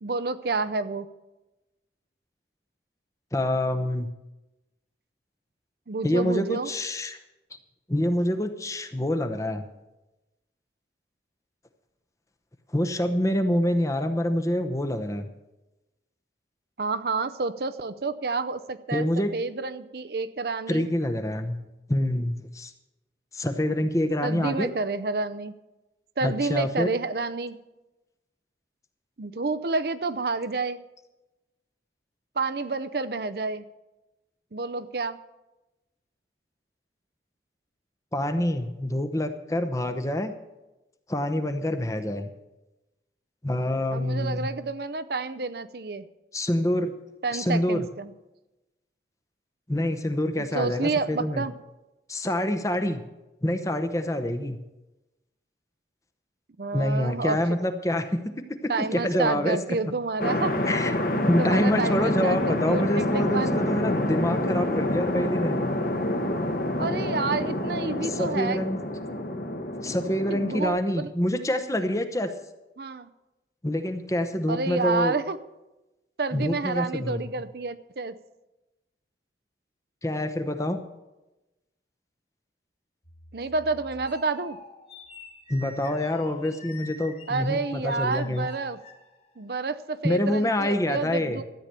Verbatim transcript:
बोलो क्या है वो। अम, ये पूछो मुझे पूछो। कुछ ये मुझे कुछ वो लग रहा है। वो शब्द मेरे मुंह में नहीं आ रहा, पर मुझे वो लग रहा है। हाँ हाँ, सोचो सोचो, क्या हो सकता ये है। मुझे सफेद रंग की एक रानी। ट्रिकी लग रहा है। हम्म सफेद रंग की एक रानी सर्दी में आगे। करे हैरानी। सर्दी अच्छा, में फिर? करे हैरानी। धूप लगे तो भाग जाए। पानी बनकर बह जाए। बोलो क्या। पानी। धूप लगकर भाग जाए, पानी बनकर बह जाए। अब मुझे लग रहा अम्म है कि तुम्हें ना टाइम देना चाहिए। सिंदूर। टेन सिंदूर। सेकेंड्स का। नहीं, सिंदूर कैसे आ सोच जाएगा लिया सफेद में? पक्का। साड़ी, साड़ी। नहीं, साड़ी कैसे आ जाएगी? नहीं यार, हाँ क्या है, मतलब क्या है? क्या टाइमर स्टार्ट जवाब है करती हो इसका? तुम्हारा। तुम्हारा टाइमर छोड़ो, टाइमर स्टार्ट जवाब करती बताओ हो। मुझे टिक इसका। टिक मतलब वन। इसका तो मेरा दिमाग खराब कर दिया कई दिन। अरे यार, इतना इजी तो है। सफेद रंग सफेद कि रंग की धूप। रानी मुझे चेस लग रही है, चेस। हाँ। लेकिन कैसे धूप अरे में तो? यार, सर्दी में धूप में कैसे हैरानी थोड़ी भागेगी? करती है चेस। क्या है फिर, बताओ। नहीं पता तुम्हें, मैं बता दूं। बताओ यार, ऑब्वियसली मुझे तो अरे पता चल यार, गया। बर्फ। बर्फ सफेद मेरे मुंह में रंग आ की ही होती गया है और था जब ये।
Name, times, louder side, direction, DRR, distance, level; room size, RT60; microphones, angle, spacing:
voice 1, 0.0-1.1 5.9-6.7 16.8-19.1 19.3-20.9 24.2-25.5 26.2-27.6 29.2-30.8 32.4-33.6 34.5-35.2 43.9-46.1 47.2-48.1 50.4-51.5 56.6-57.6 58.7-60.5 61.1-63.7 66.8-68.6 70.3-71.1 72.8-73.1 74.5-75.4 76.2-78.1 83.3-84.6 87.3-88.8 89.4-91.4, right 3 dB, 60° right, 12 dB, 0.6 m, -29 dB
voice 2, 3.3-4.1 6.0-7.2 7.9-9.7 12.7-15.3 18.9-19.3 20.7-21.6 21.9-22.7 23.3-24.7 26.2-26.9 38.1-40.3 41.1-42.3 43.4-44.5 46.3-46.9 47.3-47.8 49.7-51.5 52.1-53.0 53.4-54.6 56.7-59.6 60.7-60.9 61.3-65.6 68.0-68.8 69.8-72.3 73.6-75.1 76.3-77.2 80.0-80.8 85.5-88.5 90.0-91.4, left 1 dB, 15° left, 7 dB, 0.8 m, -26 dB
sound 1, 60.2-70.7, left 1 dB, 50° left, 1.2 m, -27 dB
sound 2, 83.0-89.4, left 2 dB, 35° left, 1.4 m, -46 dB
13.5 x 8.8 x 6.8 m, 1.0 s
head